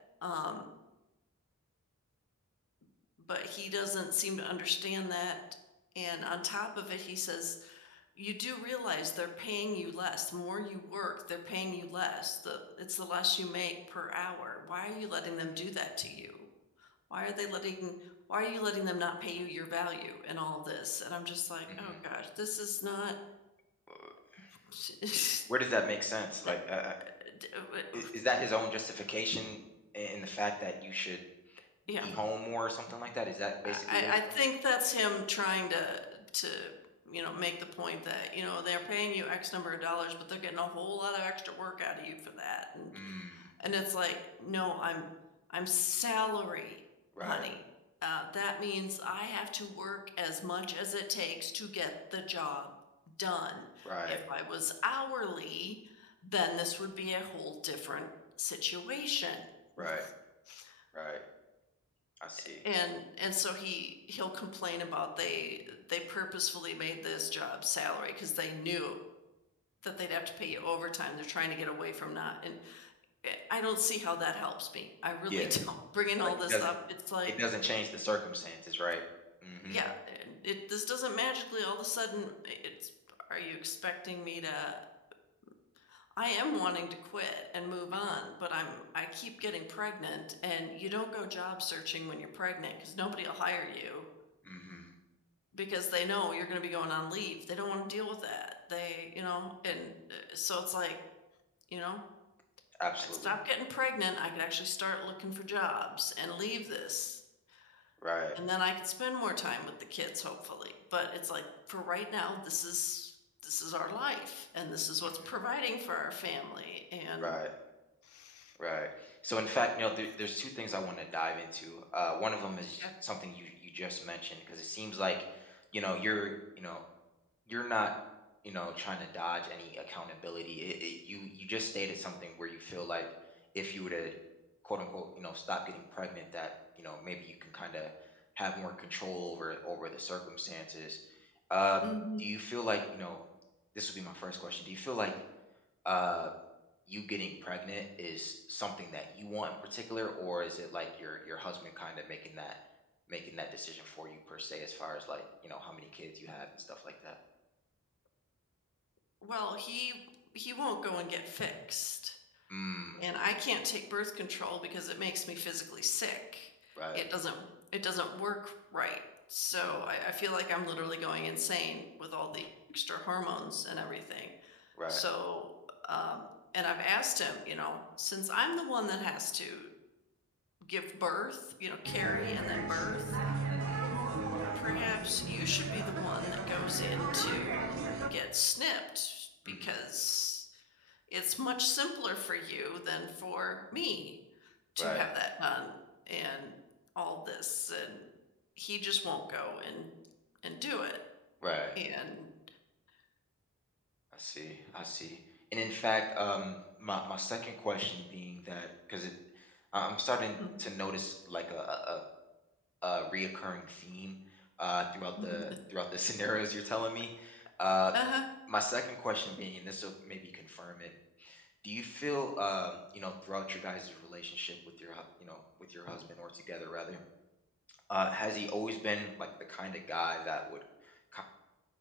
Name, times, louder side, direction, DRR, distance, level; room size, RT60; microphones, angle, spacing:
voice 1, 0.2-0.7 3.3-5.4 5.9-16.5 17.1-23.1 24.7-25.4 26.4-26.5 27.4-28.1 31.9-32.1 33.6-36.7 37.1-45.1 45.5-46.8 47.2-47.6 48.0-52.7 53.2-58.1 58.4-59.4 60.5-60.8 62.6-69.0 69.8-72.9 73.2-76.7 77.1-77.3 79.7-82.9 83.3-84.8 85.9-94.0 95.5-100.9 101.7-102.0 103.2-107.2 107.5-107.8 108.4-113.1 113.4-117.3 118.0-118.5 122.8-122.9 141.8-142.2 159.2-160.0 160.3-162.2 163.0-169.0 169.3-175.5 175.9-176.3 176.5-179.7 180.7-183.5 184.6-187.5 188.1-190.4 190.9-194.2 194.4-195.7 196.1-196.5 197.0-198.0 198.6-199.9 200.4-201.0 201.8-202.3 210.4-210.5 215.2-215.6 217.9-218.3, left 6 dB, 85° left, 8 dB, 0.7 m, -36 dB
voice 2, 21.7-22.0 24.0-24.5 25.5-26.9 27.9-29.6 29.9-31.2 31.5-31.6 32.0-34.1 42.9-43.5 47.2-47.4 53.8-54.2 59.8-60.0 60.9-61.2 62.2-62.6 75.3-75.6 76.5-76.7 77.3-79.0 79.4-79.8 94.4-94.9 102.8-103.3 108.0-108.3 117.2-117.5 118.6-126.8 127.5-127.9 128.4-133.0 133.5-134.1 134.6-136.5 136.8-138.1 138.4-141.0 141.5-141.9 142.2-143.2 143.8-145.1 145.8-146.3 146.9-152.5 153.1-156.5 156.8-157.1 162.5-163.0 166.8-167.0 169.8-169.9 174.8-175.0 183.5-183.9 189.5-189.8 194.8-195.0 201.4-201.7 204.1-205.2 205.5-212.0 212.8-217.9 218.5-220.9 221.2-225.4 225.7-227.0 227.9-231.2, left 1 dB, 5° left, 3 dB, 0.6 m, -38 dB
Palm Cove - Apres Singer, 181.8-188.1, right 3 dB, 65° right, 0.7 m, -36 dB
8.9 x 3.4 x 4.9 m, 0.96 s
head